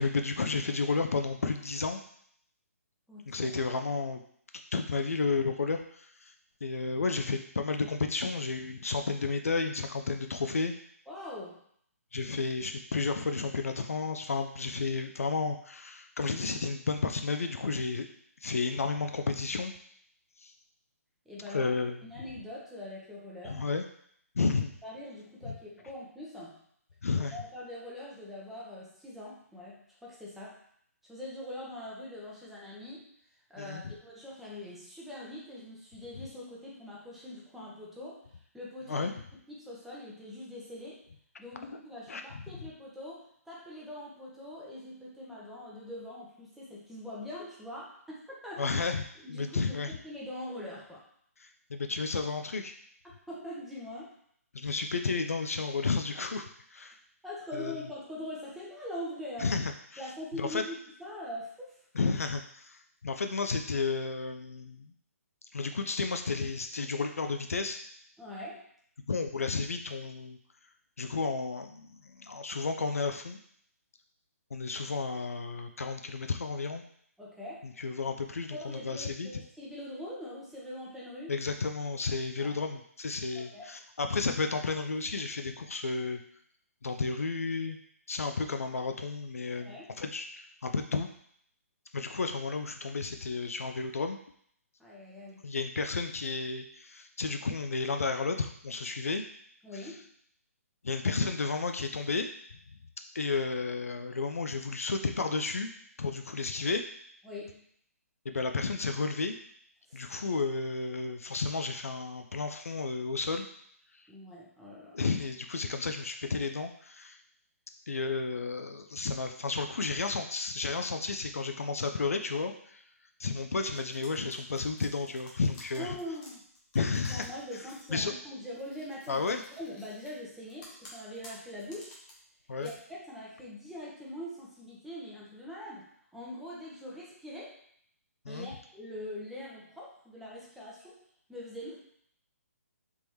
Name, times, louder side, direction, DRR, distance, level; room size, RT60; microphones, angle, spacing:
voice 1, 0.0-2.0 3.3-4.2 4.7-6.3 6.6-10.7 12.1-18.1 18.4-19.7 20.4-20.5 21.5-22.0 23.4-23.8 24.4-24.7 25.4-25.5 27.0-27.3 33.6-33.9 38.9-39.1 41.7-41.8 42.1-42.2 48.6-49.0 49.3-50.0 51.7-52.7 54.5-57.0 57.5-57.8 59.4-60.0 60.4-60.6 61.9-64.9 65.5-67.8 69.1-70.4 71.0-73.4 74.5-76.8 77.6-79.3 81.3-86.2 86.8-87.8 88.1-90.2 90.6-91.1 91.9-94.2 95.4-99.2 99.8-99.9 100.8-102.3 103.1-105.7 106.0-106.8 108.3-109.4 109.9-113.5 114.9-117.2 117.9-122.8 123.2-126.0 126.7-127.3 127.9-128.1 129.1-129.4 132.5-132.7 138.3-138.5, left 4 dB, 65° left, 6 dB, 0.4 m, -32 dB
voice 2, 3.1-3.5 11.1-11.6 21.3-21.8 22.0-23.7 24.8-26.6 27.2-30.6 31.1-33.1 33.5-38.3 38.5-39.1 39.5-41.0 41.4-48.8 49.2-51.0 53.3-54.1 57.2-59.6 60.0-61.8 68.2-68.6 77.2-77.7 78.5-81.4 82.4-82.6 83.3-83.7 89.6-89.9 94.8-95.4 99.6-100.1 107.2-107.6 109.9-110.0 114.1-115.0 125.8-126.4 127.1-129.3 129.6-132.0 132.6-137.6 138.3-141.0 141.3-141.8, left 1 dB, ahead, -6 dB, 0.7 m, -43 dB
sound 1, 123.8-127.9 128.5-130.2 130.5-132.1 132.5-132.7, left 2 dB, 30° left, 1.0 m, -53 dB
3.5 x 2.9 x 3.1 m, 0.65 s
figure-of-eight pair, 130°, 8 cm